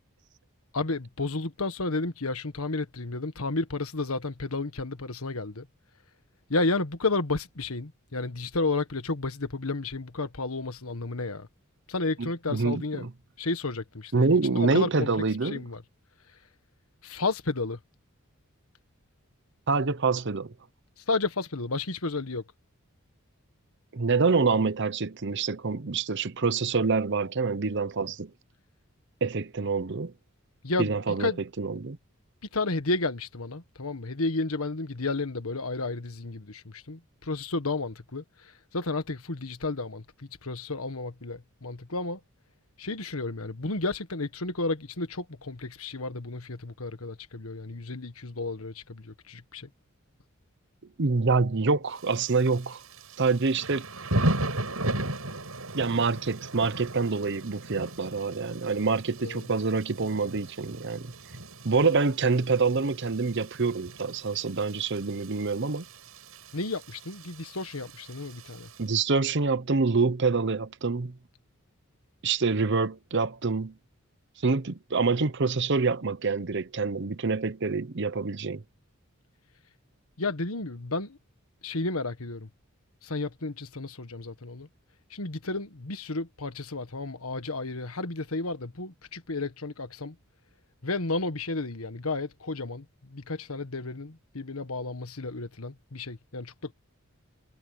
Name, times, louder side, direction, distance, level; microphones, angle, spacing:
voice 1, 0.7-5.7 6.5-11.5 11.9-13.1 13.4-15.1 15.4-15.8 17.0-17.8 21.0-22.4 30.6-30.9 31.2-31.4 32.5-42.2 42.8-49.7 59.2-59.4 66.5-68.7 80.2-81.2 81.6-82.5 83.0-84.7 85.1-90.1 90.8-96.7, left 3 dB, 85° left, 1.6 m, -32 dB
voice 2, 12.2-13.1 14.1-15.6 19.7-20.5 23.9-28.3 29.2-30.1 30.8-31.3 31.6-32.0 51.0-52.8 53.2-53.8 55.7-61.1 61.6-65.8 68.8-71.2 72.2-73.7 74.4-78.6, right 4 dB, 55° right, 0.8 m, -26 dB
Thunder / Rain, 51.9-68.8, right 1 dB, 85° right, 7.8 m, -36 dB
head